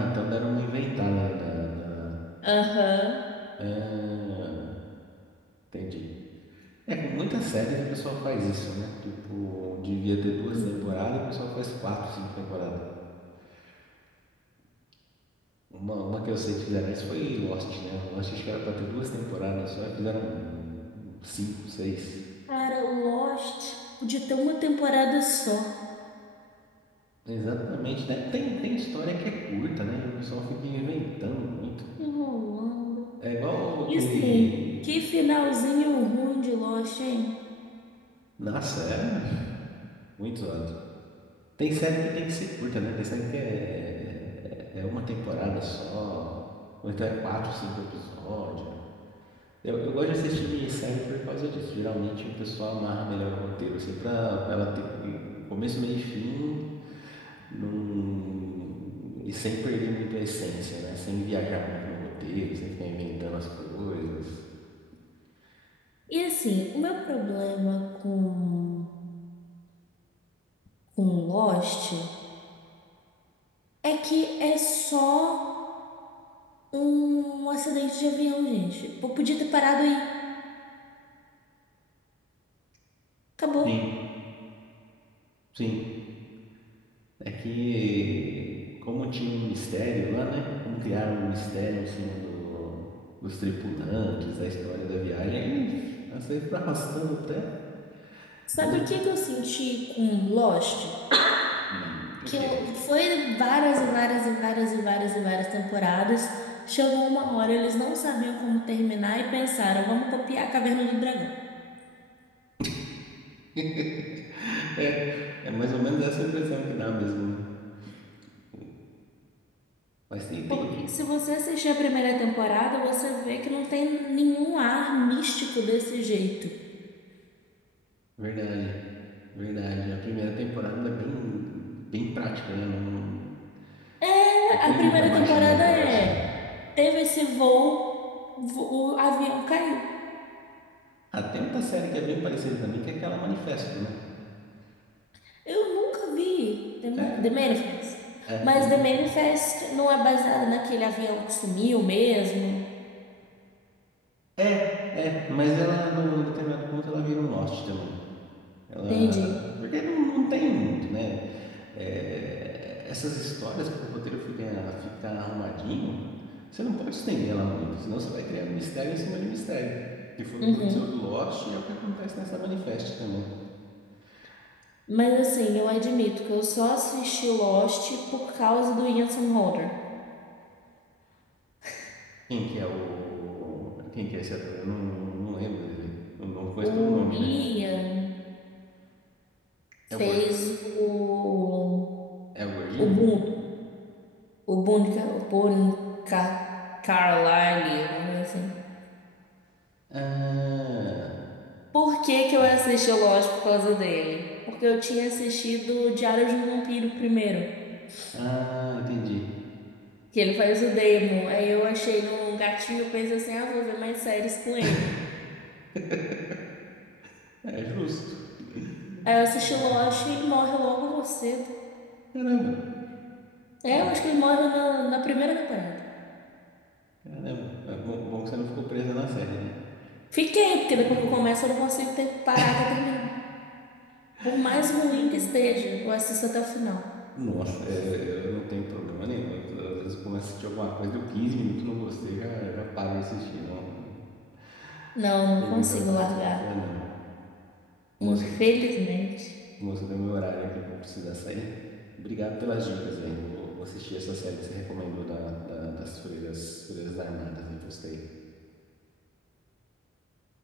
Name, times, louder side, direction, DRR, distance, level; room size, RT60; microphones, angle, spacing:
voice 1, 0.0-2.2 3.6-4.7 5.7-6.0 6.9-12.8 13.5-13.7 15.7-22.2 27.3-31.7 33.2-34.8 38.4-39.4 40.2-40.6 41.6-44.3 44.7-46.3 46.8-48.7 49.6-64.4 83.5-83.8 85.5-85.8 87.4-92.8 93.2-97.5 98.0-98.8 100.0-100.1 101.1-101.3 101.7-102.5 112.6-112.7 113.6-113.8 114.3-117.5 117.8-118.0 118.5-118.7 120.1-120.9 128.2-128.8 129.3-133.3 133.6-134.0 134.7-136.1 141.1-144.0 146.9-147.6 148.3-149.0 154.4-154.6 154.9-157.9 158.7-165.9 166.5-169.7 170.2-173.3 174.1-174.4 182.3-185.9 186.2-187.3 189.9-190.2 192.3-192.9 199.9-201.1 208.1-209.2 214.6-214.9 217.0-217.1 217.4-218.2 218.5-219.1 219.5-219.8 222.1-222.5 223.7-223.8 227.0-229.5 230.7-231.1 232.3-232.6 234.1-234.6 234.9-235.4 237.2-244.1 244.4-244.9 245.4-246.8 248.0-248.4 249.6-251.5 252.0-258.0, equal, 25° right, -1 dB, 0.8 m, -31 dB
voice 2, 2.4-3.2 10.5-11.0 22.5-23.8 24.0-25.7 32.0-33.1 33.9-37.3 66.1-68.9 71.0-72.1 73.8-75.4 76.7-80.1 83.4-83.7 98.6-100.9 102.3-111.3 120.5-126.5 134.0-136.1 136.8-137.8 138.4-139.9 145.5-147.8 148.2-152.7 158.9-159.4 170.4-170.9 174.9-179.8 181.6-181.9 186.6-188.2 190.0-191.9 192.8-193.2 194.5-195.8 196.1-196.4 196.8-198.5 201.7-207.5 207.9-208.2 210.1-214.9 219.1-221.5 223.6-225.8 230.1-233.1 234.2-236.8 245.0-246.5 248.0-249.3, left 3 dB, 35° left, 3 dB, 0.3 m, -25 dB
9.5 x 3.8 x 5.4 m, 2.5 s
head